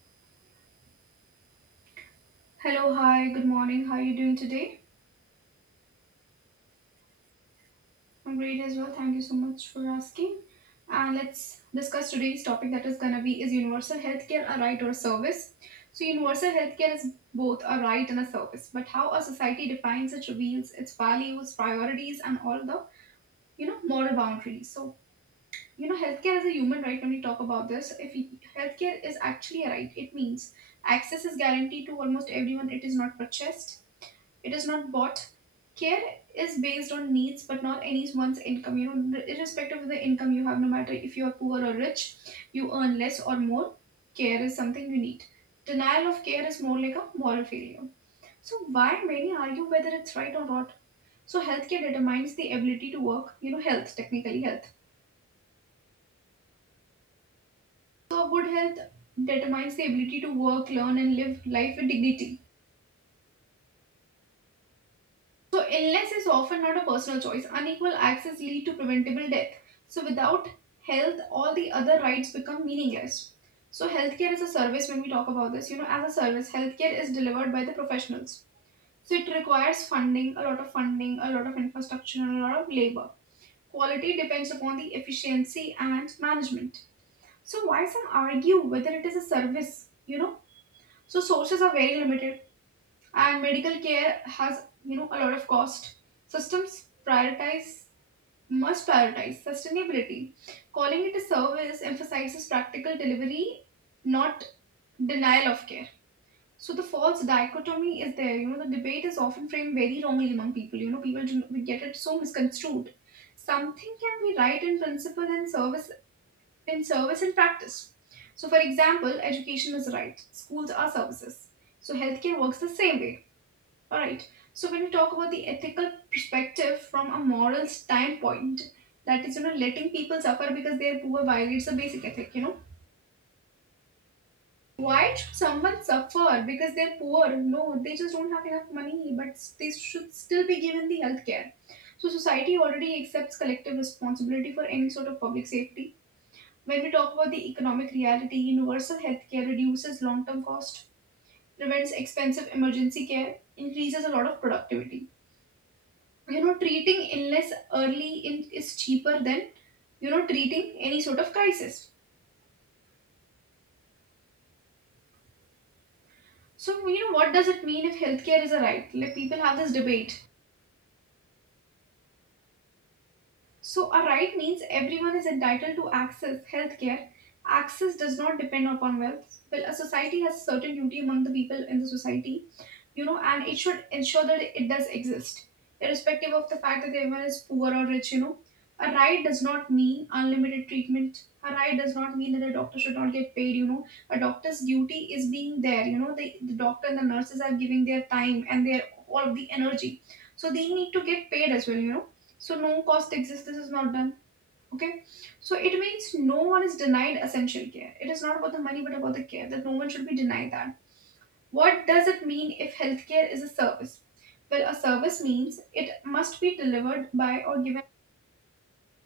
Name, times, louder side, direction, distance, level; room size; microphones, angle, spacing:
voice 1, 2.6-4.8 8.3-10.5 10.9-22.9 23.6-24.9 25.5-28.3 28.6-30.5 30.8-34.1 34.4-35.3 35.8-43.8 44.2-45.2 45.7-47.9 48.2-50.7 51.3-54.7 58.1-58.9 59.2-62.4 65.5-69.6 69.9-70.6 70.8-73.3 73.7-78.4 79.1-83.1 83.7-86.8 87.5-89.7 90.1-90.4 91.1-92.5 93.1-95.9 96.3-96.8 97.1-97.7 98.5-103.6 104.0-104.5 105.0-105.9 106.6-116.0 116.7-117.9 118.1-120.1 120.5-121.3 121.8-123.2 123.9-124.3 124.6-128.7 129.1-132.6 134.8-145.9 146.3-150.8 151.6-155.1 156.3-159.5 160.0-161.9 166.6-170.2 173.6-177.1 177.4-179.2 179.5-185.4 185.8-188.4 188.8-202.1 202.4-204.1 204.7-210.7 211.5-213.9 214.5-217.8, right 5 dB, 40° right, 0.3 m, -28 dB
4.0 x 2.3 x 4.3 m
head